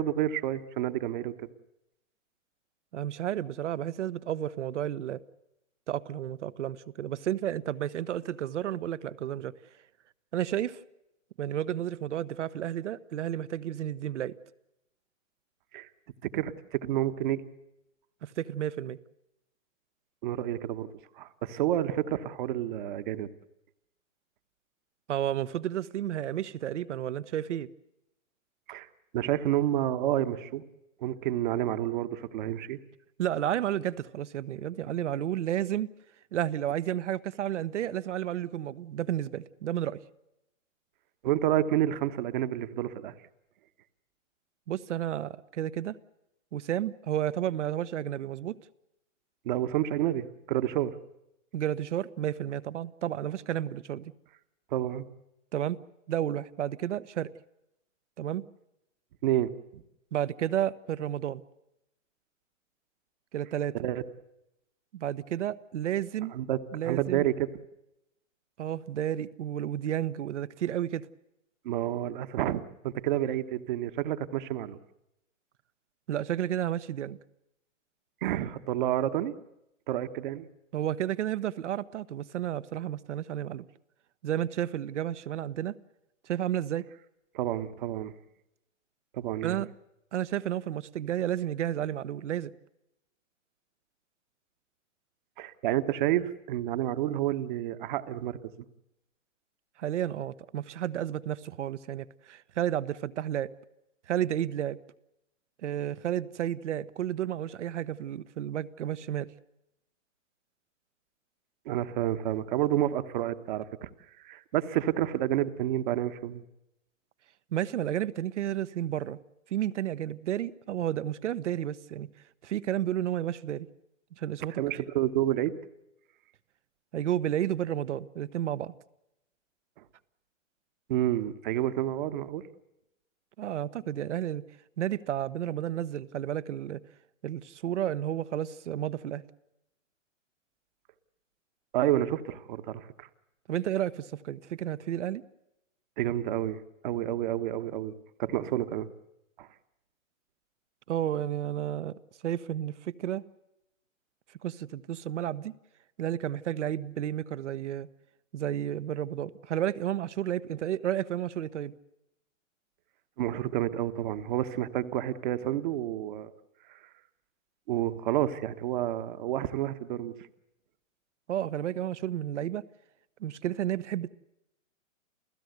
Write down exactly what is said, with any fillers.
برضه غير شوية عشان نادي جماهيري وكده. انا مش عارف بصراحه، بحس الناس بتأفور في موضوع التأقلم وما تأقلمش وكده. بس انت انت ماشي، انت قلت الجزار وانا بقول لك لا، الجزار مش عارف. انا شايف يعني من وجهه نظري في موضوع الدفاع في الاهلي ده، الاهلي محتاج يجيب زين الدين بالعيد. تفتكر تفتكر إنه ممكن يجي؟ افتكر مية في المية. أنا رأيي كده برضه بصراحة، بس هو الفكرة في حوار الأجانب. هو المفروض رضا سليم هيمشي تقريبا، ولا انت شايف ايه؟ أنا شايف إن هم اه يمشوه. ممكن علي معلول برضه شكله هيمشي. لا لا، علي معلول جدد خلاص يا ابني، يا ابني علي معلول لازم. الاهلي لو عايز يعمل حاجه في كاس العالم للانديه لازم علي معلول يكون موجود، ده بالنسبه لي، ده من رايي. طب أنت رأيك مين الخمسة الأجانب اللي يفضلوا في الأهلي؟ بص انا كده كده وسام هو يعتبر ما يعتبرش اجنبي، مظبوط. لا وسام مش أجنبي، جراديشار. جراديشار مية في المية طبعا طبعا، ما فيش كلام. جراديشار دي طبعا. تمام، ده اول واحد. بعد كده شرقي، تمام. اتنين. بعد كده بن رمضان، كده ثلاثة. تلاتة. بعد كده لازم عندك عندك لازم داري كده. اه داري و- وديانج، وده ده كتير قوي كده. ما هو للأسف أنت كده بلاقي الدنيا شكلك هتمشي معلول. لا شكل كده همشي ديانج. هتطلعه عرض تاني؟ أنت رأيك كده يعني؟ هو كده كده هيفضل في القاره بتاعته، بس انا بصراحه ما استغناش عليه معلول. زي ما انت شايف الجبهه الشمال عندنا، شايف عامله ازاي. طبعا طبعا طبعا يعني. انا انا شايف ان هو في الماتشات الجايه لازم يجهز علي معلول، لازم. يعني أنت شايف إن علي معلول هو اللي أحق بالمركز ده؟ حاليا اه طبعا، ما فيش حد اثبت نفسه خالص يعني. خالد عبد الفتاح لاعب، خالد عيد لاعب، آه خالد سيد لاعب، كل دول ما عملوش اي حاجه في ال- في الباك الجبهه الشمال. أنا فاهم فاهمك، أنا برضه موافقك في رأيك ده على فكرة. بس فكرة في الأجانب التانيين بقى نعمل فيهم. ماشي، ما الاجانب التانيين كده راسلين بره. في مين تاني اجانب؟ داري، اه هو ده مشكله في داري بس يعني. في كلام بيقولوا ان هو يمشوا داري عشان الاصابات هيمشي الكتير. الدور بالعيد. هيجوا بالعيد وبين رمضان الاتنين مع بعض. امم هيجيبوا الاتنين مع بعض معقول؟ اه اعتقد يعني اهلي. النادي بتاع بين رمضان نزل، خلي بالك ال- الصوره ان هو خلاص مضى في الاهلي. أيوه أنا شفت الحوار ده على فكرة. طب انت ايه رايك في الصفقه دي؟ تفتكر هتفيد الاهلي؟ دي جامدة أوي أوي أوي أوي أوي أوي، كانت ناقصانا كمان. اه يعني انا شايف ان الفكره في قصه نص الملعب دي، الاهلي كان محتاج لعيب بلاي ميكر زي زي بن رمضان. خلي بالك امام عاشور لعيب، انت ايه رايك في امام عاشور ايه طيب؟ إمام عاشور جامد أوي طبعا، هو بس محتاج واحد كده سنده و... وخلاص يعني. هو هو أحسن واحد في الدوري المصري. اه خلي بالك امام عاشور من اللعيبه، مشكلتها ان هي بتحب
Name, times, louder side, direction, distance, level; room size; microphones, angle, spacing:
voice 1, 0.0-1.5 15.7-15.9 16.2-17.4 20.2-20.9 21.2-23.3 28.7-28.9 29.1-30.6 31.0-32.8 41.2-43.1 49.4-50.9 54.7-55.1 59.2-59.8 63.8-64.0 66.3-66.6 66.8-67.5 71.6-74.8 78.2-79.3 79.9-80.4 87.3-88.1 89.1-89.6 95.4-98.5 111.6-113.9 114.2-116.4 124.6-125.5 130.9-132.4 141.7-143.1 146.0-147.9 148.2-148.9 149.4-149.5 163.2-166.3 166.7-166.8 167.7-170.1, right 12 dB, 40° right, 1.3 m, -29 dB
voice 2, 2.9-5.2 5.9-9.5 10.3-10.8 11.4-14.3 18.2-19.0 25.1-27.7 33.2-35.9 36.3-40.0 44.7-46.0 46.5-48.6 51.5-54.1 55.5-55.8 56.1-57.3 58.2-58.5 60.1-61.4 63.3-63.8 64.9-66.3 66.7-67.3 68.6-71.1 76.1-77.2 80.7-83.7 84.2-85.7 86.3-86.9 89.4-89.7 90.1-92.5 99.8-103.5 104.1-104.8 105.6-109.3 117.5-119.2 119.5-122.1 122.4-123.7 124.2-124.6 126.9-128.7 133.4-134.4 134.8-136.8 137.2-139.2 143.5-145.2 150.9-152.0 152.2-153.3 154.4-155.5 156.0-157.9 158.3-161.7 171.3-172.6 173.2-174.1, right 11 dB, 65° right, 1.2 m, -31 dB
29.5 x 16.0 x 8.0 m
hypercardioid pair, 155°, 39 cm